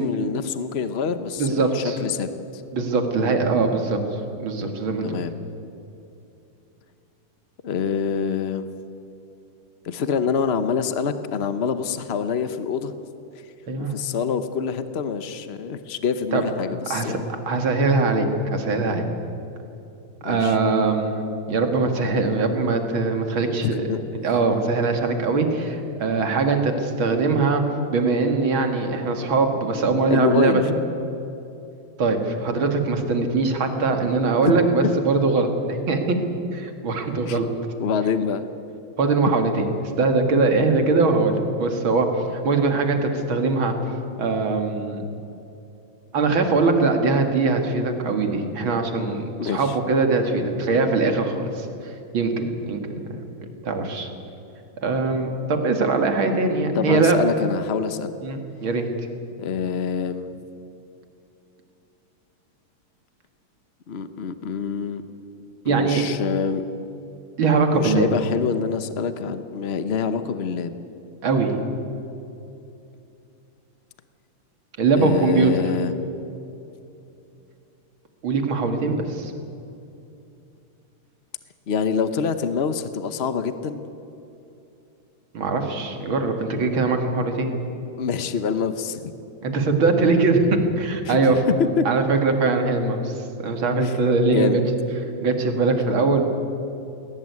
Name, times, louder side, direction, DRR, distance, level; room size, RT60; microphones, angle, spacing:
voice 1, 0.0-2.6 5.0-5.3 7.6-8.7 9.8-12.9 13.8-17.3 20.2-20.6 23.6-24.0 30.1-30.7 34.4-34.5 34.8-34.9 37.3-37.4 37.8-38.4 49.4-49.7 56.7-58.2 59.4-60.4 63.9-65.0 65.6-66.6 67.7-70.8 75.0-75.9 81.7-83.8 88.0-89.1 91.0-91.9 93.8-94.6, left 6 dB, 65° left, 10 dB, 0.6 m, -26 dB
voice 2, 1.4-2.0 2.7-4.0 4.4-5.2 13.7-13.9 16.3-16.4 16.9-17.2 17.5-19.0 20.2-23.8 24.2-27.6 27.9-30.8 32.0-36.2 36.5-37.5 39.0-39.7 40.0-43.7 44.2-45.0 46.1-53.1 53.6-54.1 54.8-57.2 58.2-58.9 65.7-66.0 67.4-68.1 71.2-71.6 74.8-75.5 78.2-79.3 85.3-87.5 89.4-91.4 91.9-94.6 95.2-96.3, right 3 dB, 70° right, 5 dB, 2.8 m, -22 dB
20.0 x 19.0 x 9.6 m, 2.8 s
omnidirectional pair, 2.3 m